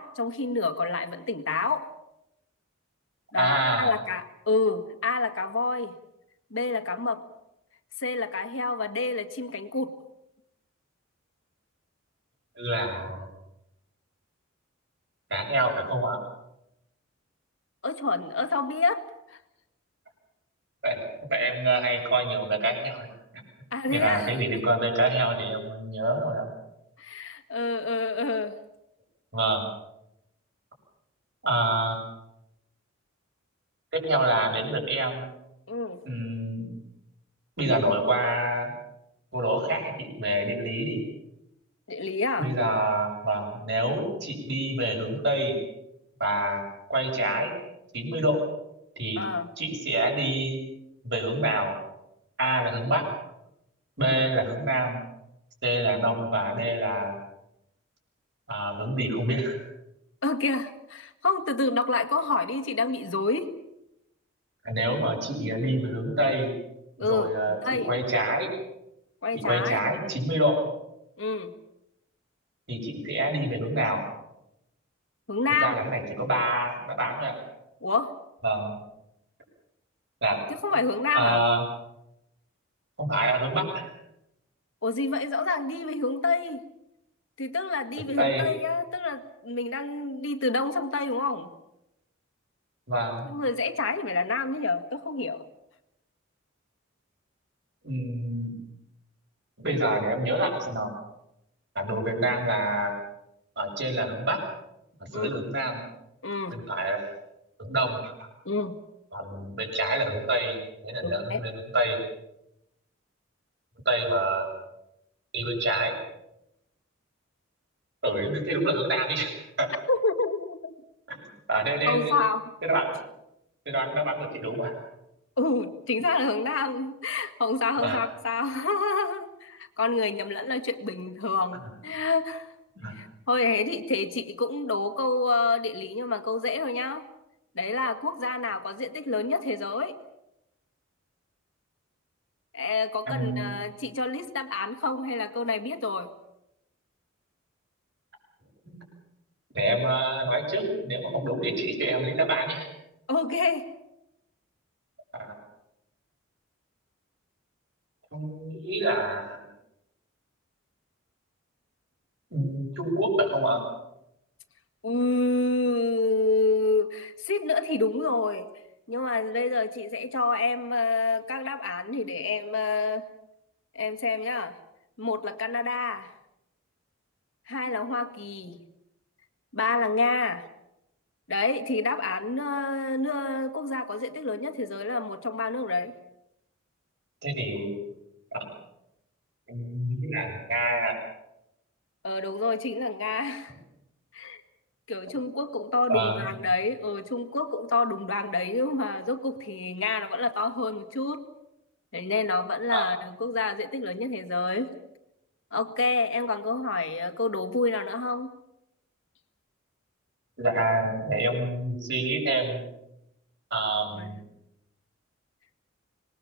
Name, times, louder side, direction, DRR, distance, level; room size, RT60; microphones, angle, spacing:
voice 1, 0.0-1.9 3.3-5.9 6.5-7.2 8.0-9.9 17.8-19.1 23.7-24.3 27.0-28.6 35.7-36.0 41.9-42.5 49.2-49.5 60.2-63.5 67.0-67.9 69.2-69.8 71.2-71.5 75.3-75.7 77.8-78.2 80.6-81.4 84.8-86.6 87.4-91.5 93.3-95.4 105.1-105.3 106.2-106.6 108.5-108.8 111.0-111.4 119.9-120.7 121.9-122.5 125.4-132.5 132.9-137.0 137.6-140.0 142.5-146.1 153.1-153.7 164.8-168.5 168.9-173.0 173.8-174.6 175.0-176.1 177.5-178.6 179.5-180.5 181.3-185.9 192.0-193.5 194.1-194.4 194.9-201.2 201.9-204.7 205.5-208.3 213.9-214.2, left 3 dB, 70° left, 6 dB, 1.8 m, -28 dB
voice 2, 3.4-3.9 12.6-13.3 15.3-16.2 20.8-23.1 23.9-26.5 29.3-29.7 31.4-32.0 33.9-35.2 36.0-36.7 37.6-38.7 39.3-41.0 42.4-45.6 46.2-46.6 46.9-47.5 47.9-48.4 49.0-49.2 49.6-50.6 51.0-51.8 52.4-53.1 54.0-55.0 55.6-57.1 58.5-59.6 64.6-66.5 67.0-67.6 67.9-68.5 69.5-70.7 72.7-74.0 75.6-77.4 78.4-78.8 80.2-80.4 81.1-81.6 83.0-83.9 88.2-88.5 92.9-93.3 97.8-98.5 99.6-100.9 101.7-102.9 103.6-104.4 105.0-105.8 106.5-107.1 107.6-108.1 109.1-110.6 110.8-112.0 113.8-114.5 115.3-116.0 118.0-119.7 121.1-121.2 121.5-122.2 122.6-122.9 123.7-124.8 127.8-128.0 132.8-132.9 143.1-143.5 148.7-148.8 149.5-152.7 155.1-155.3 158.1-159.4 162.3-163.6 187.2-187.8 188.3-188.4 189.5-191.0 195.9-196.2 202.7-202.9 210.4-212.6 213.5-214.2, right 1 dB, 55° right, 2 dB, 7.9 m, -27 dB
26.0 x 20.5 x 7.4 m, 0.83 s
head